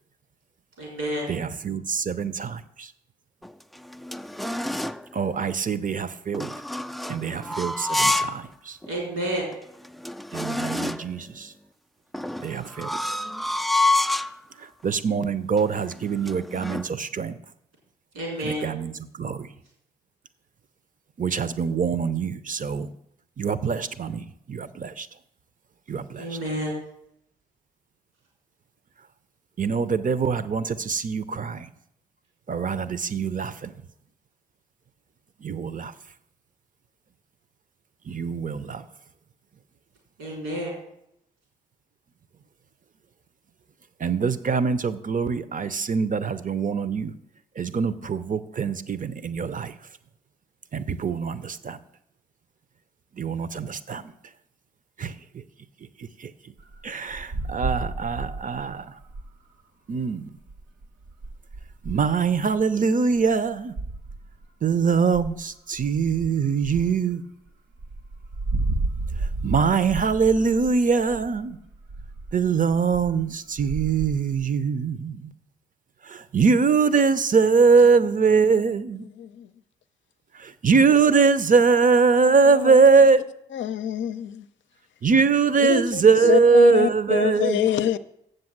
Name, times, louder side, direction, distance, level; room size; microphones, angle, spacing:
voice 1, 0.8-1.3 8.9-9.5 18.1-18.7 26.1-26.7 40.2-40.7, right 1 dB, 85° right, 3.9 m, -29 dB
voice 2, 1.3-2.9 5.1-6.5 7.1-8.8 10.3-11.5 12.4-13.0 14.8-17.4 18.4-19.5 21.2-22.9 23.4-25.1 25.9-26.3 29.6-31.7 32.5-33.7 35.4-35.9 38.1-38.8 44.0-47.1 47.6-49.7 50.7-51.8 53.2-54.0 55.0-55.1 56.2-56.3 56.8-58.9 59.9-60.3 61.8-63.7 64.6-67.2 69.4-71.6 72.3-75.3 76.1-79.1 80.4-83.2 85.0-87.7, right 5 dB, 40° right, 0.8 m, -22 dB
sound 1, 3.4-5.1 6.3-8.4 8.8-8.9 9.5-9.6 9.8-11.2 12.1-14.4 15.0-15.3 15.6-16.9, left 2 dB, ahead, 0.4 m, -28 dB
sound 2, 56.6-59.4 60.4-62.6 63.2-63.3 63.8-64.5 64.9-66.3 66.6-66.9 67.5-67.6 67.7-73.3 73.5-74.4, right 2 dB, 65° right, 1.4 m, -32 dB
voice 3, 83.5-84.4 85.7-86.0 86.3-88.0, left 10 dB, 65° left, 0.6 m, -24 dB
7.6 x 6.7 x 7.4 m
hypercardioid pair, 40°, 21 cm